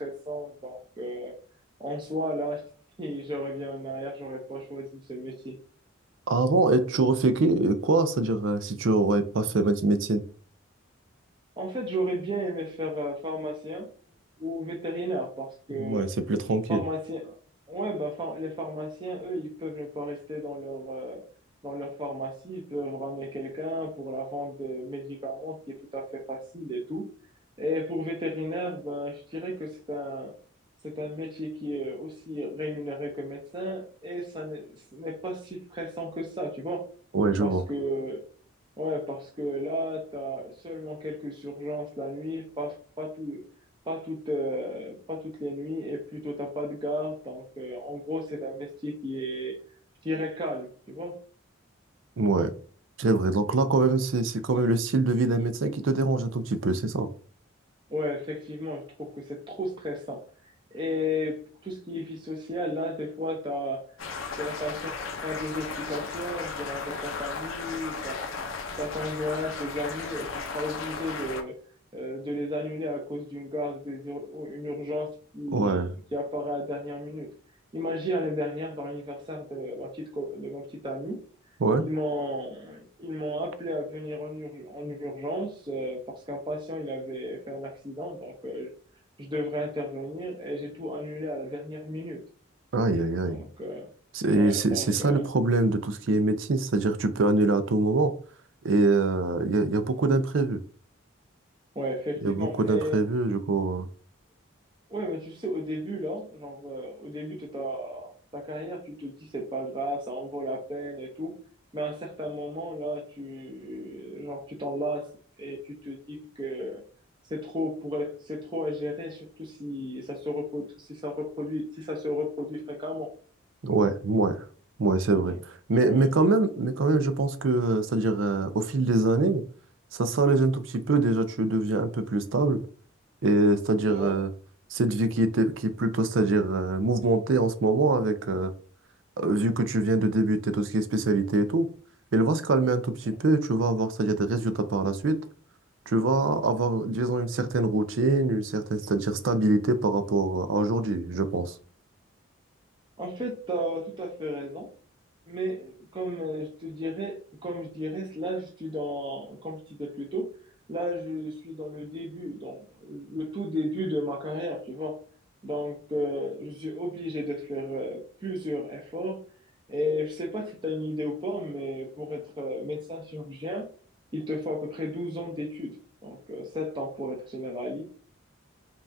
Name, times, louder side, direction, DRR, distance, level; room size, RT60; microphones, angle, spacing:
voice 1, 0.0-1.3 1.8-2.7 3.0-5.6 11.6-13.9 14.4-16.0 16.7-17.3 17.7-21.2 21.6-25.6 25.9-27.0 27.6-30.3 30.8-36.8 37.4-38.2 38.8-43.4 43.9-49.6 50.0-51.2 57.9-60.2 60.7-63.9 64.4-68.2 68.8-71.6 71.9-75.1 75.3-77.3 77.7-81.2 81.8-88.7 89.2-92.2 93.2-93.9 94.3-95.2 101.7-102.9 104.9-111.3 111.7-115.1 115.4-116.8 117.3-123.1 125.3-125.4 125.8-126.1 133.9-134.2 153.0-154.7 155.3-160.3 160.7-165.0 165.4-169.2 169.7-173.7 174.1-175.8 176.0-177.8, equal, 25° right, -1 dB, 0.7 m, -34 dB
voice 2, 6.3-10.2 15.8-16.8 37.1-37.6 52.2-52.5 53.0-57.1 75.5-75.9 81.6-81.8 92.7-93.4 94.1-98.1 98.6-100.6 102.2-103.9 123.6-124.4 124.8-129.4 129.9-132.6 133.2-134.3 134.7-138.5 139.2-141.7 142.1-145.2 145.9-151.5, right 2 dB, 70° right, 11 dB, 0.5 m, -24 dB
sound 1, 64.0-71.4, left 4 dB, 75° left, 0.6 m, -35 dB
5.3 x 2.4 x 2.6 m, 0.43 s
head